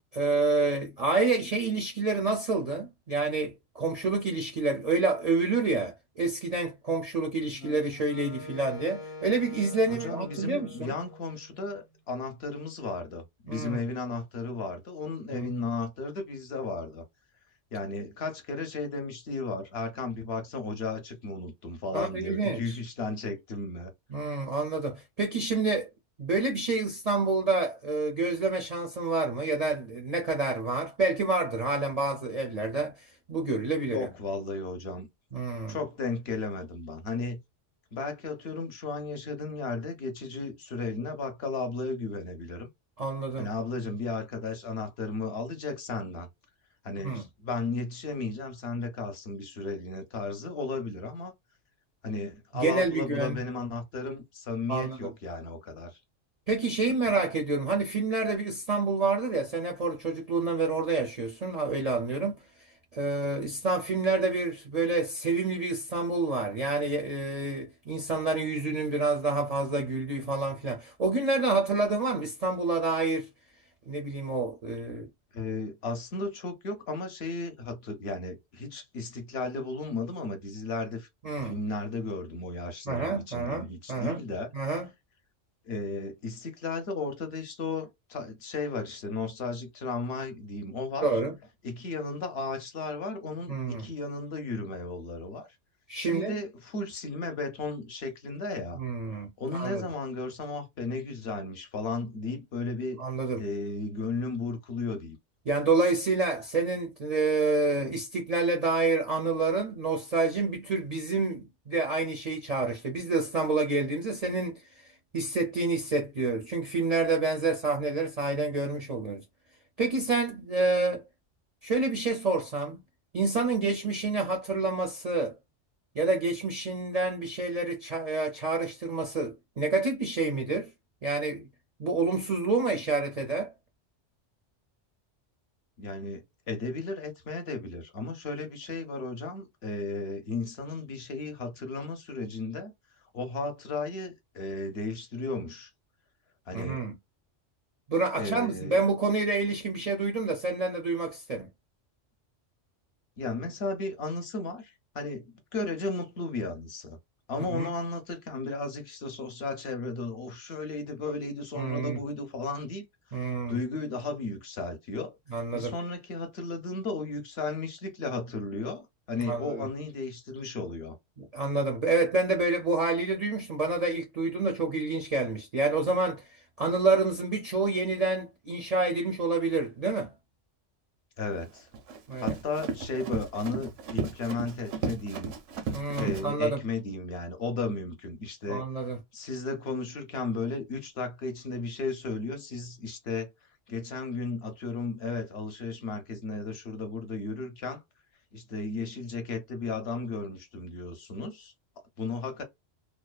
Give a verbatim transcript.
Ee, aile şey ilişkileri nasıldı? Yani komşuluk ilişkileri öyle övülür ya. Eskiden komşuluk ilişkileri şöyleydi filan diye. Öyle bir izlenim Hocam hatırlıyor bizim musun? yan komşuda anahtarımız vardı. Bizim Hmm. evin anahtarı vardı. Onun evinin anahtarı da bizde vardı. Yani kaç kere şey demişliği var. Erkan bir baksan ocağı açık mı unuttum Aa, falan diye. Düdüğü ilginç. fişten çektim mi? Hmm, anladım. Peki şimdi böyle bir şey İstanbul'da e, gözleme şansın var mı? Ya da ne kadar var? Belki vardır. Halen bazı evlerde bu görülebilir yani. Yok vallahi hocam. Hmm. Çok denk gelemedim ben. Hani belki atıyorum şu an yaşadığım yerde geçici süreliğine bakkal ablaya güvenebilirim. Hani Anladım. ablacığım bir arkadaş anahtarımı alacak senden. Hani Hmm. ben yetişemeyeceğim sende kalsın bir süreliğine tarzı olabilir ama hani al Genel bir abla bu da güven. benim anahtarım samimiyet Anladım. yok yani o kadar. Peki şeyi merak ediyorum. Hani filmlerde bir İstanbul vardır ya. Sen hep orada çocukluğundan beri orada yaşıyorsun. Ha, öyle anlıyorum. Ee, İslam filmlerde bir böyle sevimli bir İstanbul var. Yani e, insanların yüzünün biraz daha fazla güldüğü falan filan. O günlerden hatırladığın var mı? İstanbul'a dair ne bileyim o. e, Ee, aslında çok yok ama şeyi hatır yani hiç istiklalde bulunmadım ama dizilerde, f- hı, filmlerde gördüm o hı, yaşlarım hı, için diyeyim hı, hiç hı, değil de. hı. Ee, İstiklal'de ortada işte o ta- şey var işte nostaljik tramvay diyeyim o var. Doğru. İki yanında ağaçlar var. Onun Hı. iki yanında yürüme yolları var. Şimdi? Şimdi full silme beton şeklinde ya. Hı, Onu ne anladım. zaman görsem ah be ne güzelmiş falan deyip böyle bir Anladım. e, gönlüm burkuluyor diyeyim. Yani dolayısıyla senin e, İstiklal'e dair anıların, nostaljin bir tür bizim de aynı şeyi çağrıştı. Biz de İstanbul'a geldiğimizde senin hissettiğini hissettiriyoruz. Çünkü filmlerde benzer sahneleri sahiden görmüş oluyoruz. Peki sen e, şöyle bir şey sorsam, insanın geçmişini hatırlaması ya da geçmişinden bir şeyleri ça- e, çağrıştırması negatif bir şey midir? Yani bu olumsuzluğu mu işaret eder? Yani edebilir, etmeye de bilir. Ama şöyle bir şey var hocam, eee, insanın bir şeyi hatırlama sürecinde o hatırayı eee, değiştiriyormuş. Hı Hani hı. Bura açar mısın? Ben eee bu konuyla ilişkin bir şey duydum da senden de duymak isterim. ya mesela bir anısı var. Hani görece mutlu bir anısı. Hı Ama onu hı. anlatırken birazcık işte sosyal çevrede of şöyleydi böyleydi sonra da Hı buydu falan deyip hı. duyguyu daha bir yükseltiyor. Bir Anladım. sonraki hatırladığında o yükselmişlikle hatırlıyor. Hani o Anladım. anıyı değiştirmiş oluyor. Anladım. Evet ben de böyle bu haliyle duymuştum. Bana da ilk duyduğumda çok ilginç gelmişti. Yani o zaman anılarımızın birçoğu yeniden inşa edilmiş olabilir, değil mi? Evet. Evet. Hatta şey böyle anı implement etme diyeyim, e, Hmm, anladım. ekme diyeyim yani o da mümkün. İşte Anladım. sizle konuşurken böyle üç dakika içinde bir şey söylüyor. Siz işte geçen gün atıyorum evet alışveriş merkezinde ya da şurada burada yürürken işte yeşil ceketli bir adam görmüştüm diyorsunuz. Bunu hak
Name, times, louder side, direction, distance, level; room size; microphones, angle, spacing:
voice 1, 0.1-10.9 13.5-13.8 15.3-15.5 21.9-22.8 24.1-25.9 26.2-32.9 33.3-34.1 35.3-35.8 43.0-43.5 47.0-47.2 52.5-53.4 54.7-55.1 56.5-62.4 62.9-73.3 73.9-75.1 81.2-81.5 82.9-84.2 84.5-84.9 91.0-91.3 93.5-93.9 95.9-96.3 98.7-99.8 103.0-103.4 105.5-119.2 119.8-121.1 121.6-122.8 123.1-125.3 126.0-130.7 131.0-131.5 131.8-133.5 146.5-146.9 147.9-151.5 157.5-157.7 161.6-162.0 163.1-163.6 165.3-165.7 169.2-169.6 171.2-176.2 176.6-180.1 182.1-182.3 185.7-186.6 188.5-189.0, right 3 dB, 50° right, 0.4 m, -28 dB
Wind instrument woodwind instrument, 7.6-11.8, left 3 dB, 40° left, 0.4 m, -44 dB
voice 2, 9.9-17.0 17.7-23.9 33.9-35.1 35.7-37.4 37.9-42.7 43.4-46.3 46.8-51.3 52.0-56.0 57.1-57.2 75.3-81.1 81.4-84.5 85.7-91.1 91.6-95.5 96.0-98.8 99.4-103.0 103.4-105.2 135.8-142.7 143.1-145.7 146.5-146.8 148.1-148.8 153.2-157.0 157.3-162.8 163.1-165.2 165.5-171.0 181.2-181.7 182.2-185.3 186.0-188.7 189.1-193.3 193.7-197.8 198.3-201.5 202.0-202.4, left 3 dB, 60° left, 0.9 m, -34 dB
Run, 181.4-186.3, right 5 dB, 85° right, 1.0 m, -34 dB
2.6 x 2.1 x 2.3 m
omnidirectional pair, 1.2 m